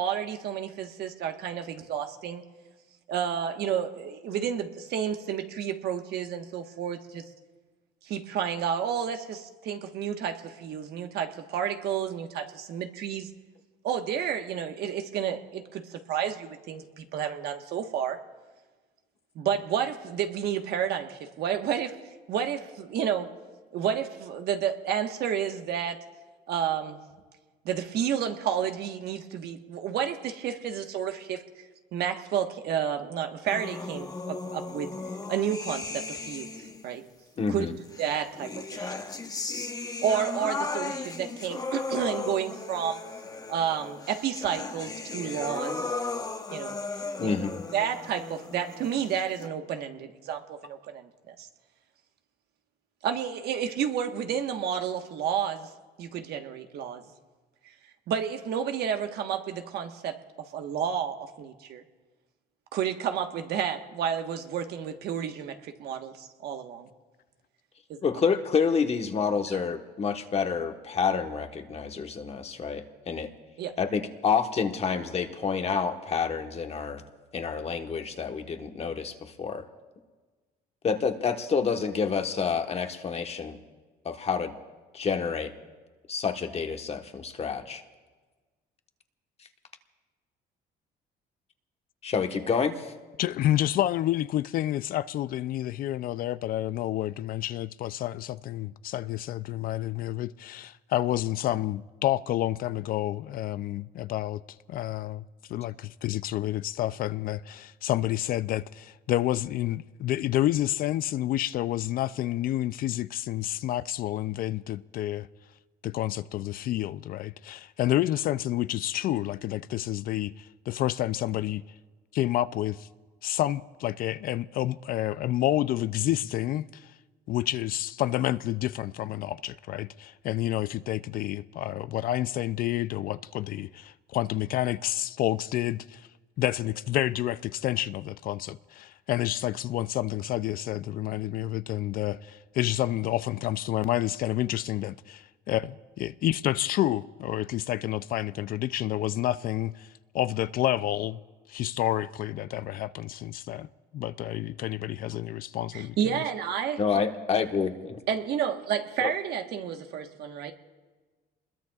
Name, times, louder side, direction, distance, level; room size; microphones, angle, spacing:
voice 1, 0.0-2.4 3.1-7.2 8.0-13.3 13.8-18.2 19.3-23.3 23.7-26.0 26.5-27.0 27.6-34.9 35.3-37.1 37.5-37.7 38.0-39.0 40.0-43.0 43.5-45.9 46.5-46.8 47.2-47.3 47.7-51.5 53.0-55.7 56.0-57.0 57.6-57.7 58.1-60.2 60.5-61.8 62.7-66.9 67.9-68.0 69.5-69.6 73.6-73.8 155.7-156.8 158.1-160.5, right 8 dB, 70° right, 1.3 m, -31 dB
sound 1, 33.5-36.9 37.9-49.5, left 3 dB, 20° left, 1.0 m, -36 dB
voice 2, 37.4-37.7 47.2-47.6 68.0-73.3 73.8-77.0 77.3-79.6 80.8-83.6 84.0-84.5 84.9-85.5 86.1-87.8 92.0-92.9 156.8-158.0 159.0-159.1, left 6 dB, 40° left, 1.2 m, -28 dB
voice 3, 93.2-104.4 104.7-115.3 115.8-121.6 122.1-122.9 123.2-127.0 127.3-136.1 136.4-151.2 151.5-153.7 153.9-156.0, left 13 dB, 60° left, 0.4 m, -29 dB
28.0 x 21.0 x 2.4 m
cardioid pair, 110°, 17 cm